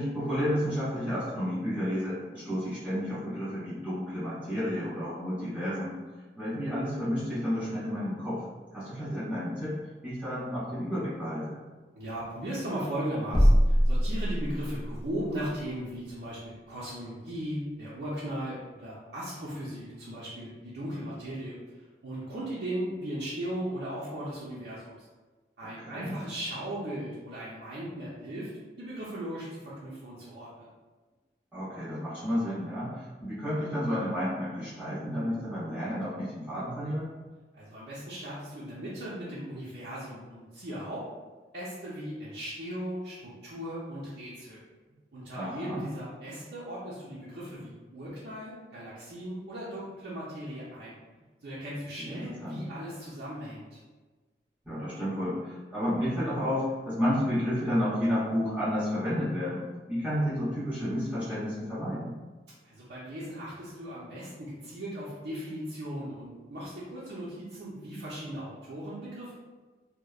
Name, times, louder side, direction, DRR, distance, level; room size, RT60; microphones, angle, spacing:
voice 1, 0.0-5.9 6.3-8.4 8.7-9.8 10.0-11.6 25.6-26.2 31.5-37.1 45.3-45.8 52.0-52.6 54.6-62.1, equal, 10° right, -14 dB, 1.1 m, -31 dB
voice 2, 11.9-25.1 25.6-28.5 28.8-30.7 37.5-41.0 41.5-44.6 45.1-50.9 51.4-53.8 62.6-69.3, right 1 dB, 65° right, -9 dB, 0.5 m, -37 dB
sound 1, 13.3-14.9, equal, 25° left, 0.4 m, -22 dB
2.9 x 2.1 x 2.3 m, 1.3 s
head